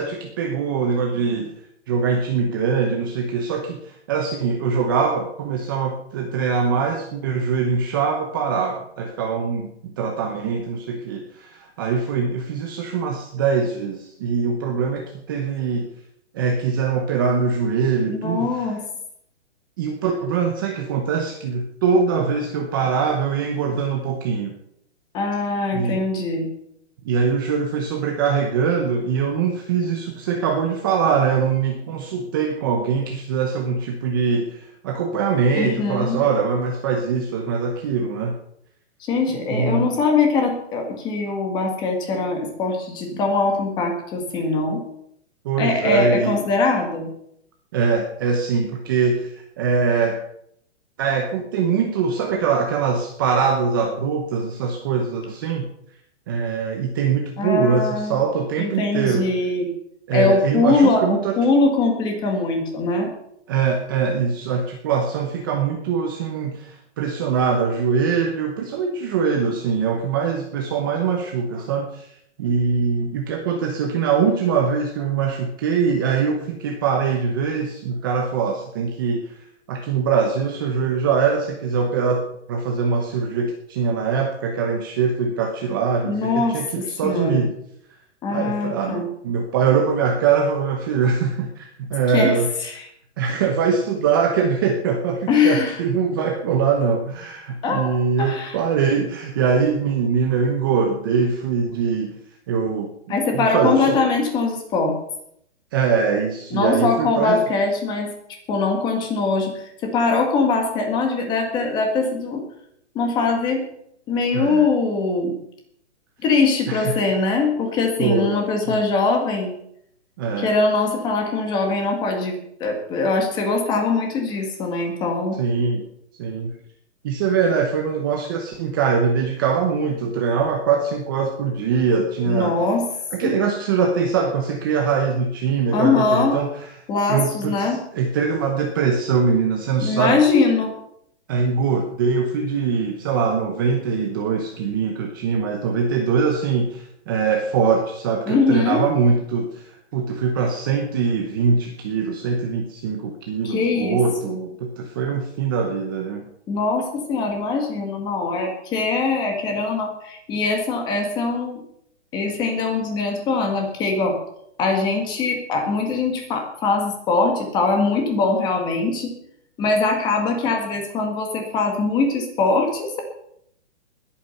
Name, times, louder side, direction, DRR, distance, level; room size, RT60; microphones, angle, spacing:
voice 1, 0.0-1.5 1.9-15.9 16.3-18.7 19.8-24.5 25.7-26.0 27.0-38.4 39.5-39.9 45.4-46.4 47.7-50.2 51.0-55.7 56.3-59.3 60.1-61.4 63.5-79.3 79.7-87.6 88.3-92.5 93.2-102.2 102.5-102.9 103.3-104.0 105.7-107.4 114.3-114.7 116.7-116.9 118.0-118.4 118.7-118.8 120.2-120.5 125.4-125.9 126.2-126.5 127.0-132.6 133.1-136.7 137.1-140.2 141.3-156.2, right 5 dB, 20° right, 3 dB, 0.9 m, -22 dB
voice 2, 18.1-18.8 25.1-26.5 35.5-36.3 39.0-44.8 45.6-47.1 57.4-58.2 58.6-59.7 60.1-63.1 86.1-87.4 88.2-89.1 92.1-92.7 95.3-95.8 97.6-98.6 103.1-105.0 106.5-108.1 108.5-112.4 113.0-113.6 114.1-115.4 116.2-119.6 120.4-122.4 122.6-125.4 132.2-132.9 133.2-133.3 135.7-136.4 136.9-137.8 139.8-140.7 148.3-148.8 153.4-154.4 156.5-161.6 162.1-164.2 164.6-169.1 169.6-173.0, left 3 dB, 10° left, 3 dB, 1.8 m, -22 dB
20.5 x 8.7 x 5.7 m, 0.73 s
hypercardioid pair, 170°, 35 cm